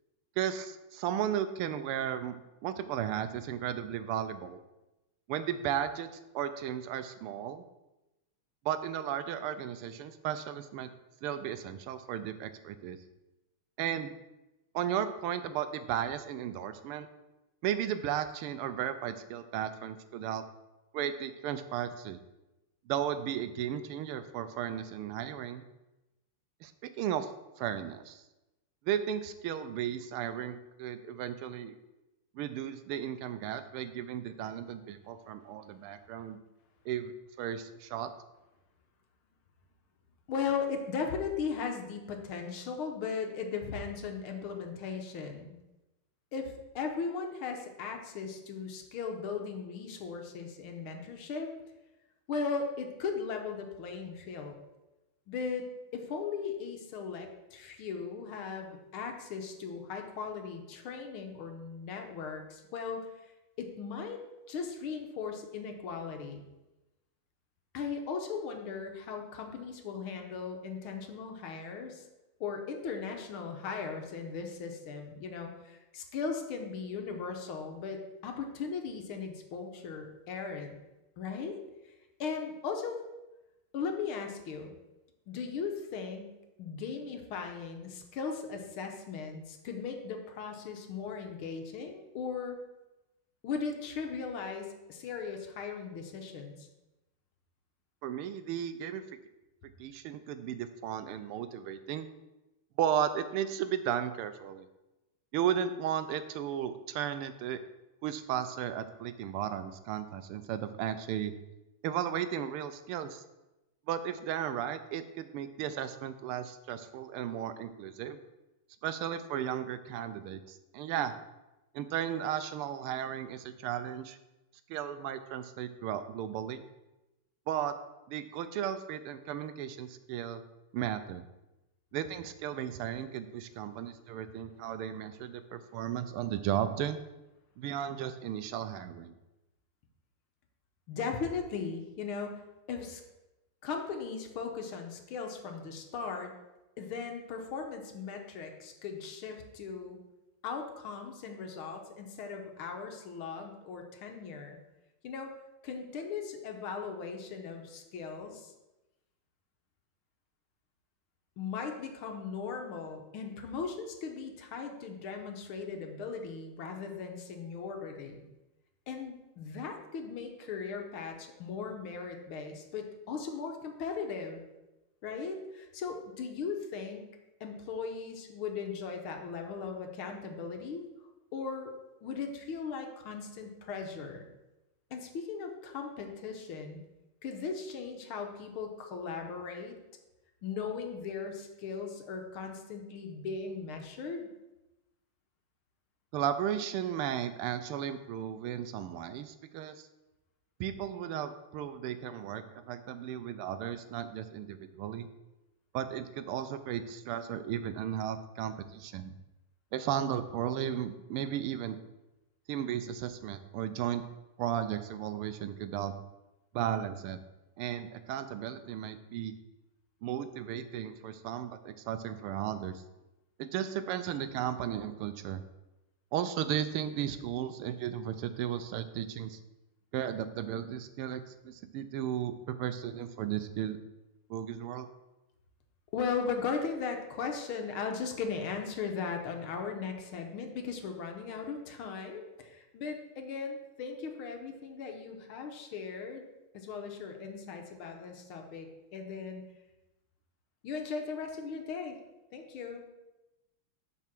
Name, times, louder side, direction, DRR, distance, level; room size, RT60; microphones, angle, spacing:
voice 1, 0.4-2.4 2.6-4.6 5.3-6.1 6.3-7.6 8.6-10.9 11.2-13.0 13.8-14.1 14.7-17.1 17.6-20.4 20.9-22.2 22.9-25.6 26.6-26.7 27.0-27.3 27.6-28.2 28.8-31.8 32.3-36.4 36.8-38.1 98.0-99.0 99.8-102.1 102.8-104.7 105.3-107.6 108.0-111.3 111.8-113.2 113.9-118.2 118.8-121.2 121.7-124.2 124.7-126.6 127.5-127.7 128.1-130.4 130.7-131.2 131.9-137.0 137.6-139.1 196.1-199.7 200.6-205.1 205.7-209.1 209.7-211.8 212.5-214.0 214.4-215.9 216.5-217.2 217.6-219.3 220.0-222.8 223.4-225.4 226.1-229.4 229.9-233.8 234.3-234.9, right 10 dB, 85° right, 11 dB, 1.5 m, -35 dB
voice 2, 40.3-45.5 46.3-51.5 52.3-54.6 55.3-55.7 55.9-63.1 63.6-64.2 64.5-66.4 67.7-72.0 72.4-80.8 81.2-81.6 82.2-83.0 83.7-84.7 85.3-86.3 86.6-92.6 93.4-96.6 140.9-142.4 142.7-143.0 143.6-146.3 146.8-150.0 150.4-154.6 155.0-155.3 155.6-158.5 161.4-168.2 168.9-174.4 175.0-177.0 177.4-180.9 181.3-181.7 182.0-184.3 184.9-186.8 187.2-189.8 190.4-194.3 235.9-246.3 246.5-249.4 250.6-252.0 252.3-252.8, left 5 dB, 75° left, 4 dB, 1.8 m, -38 dB
7.6 x 4.5 x 5.9 m, 1.0 s
omnidirectional pair, 2.4 m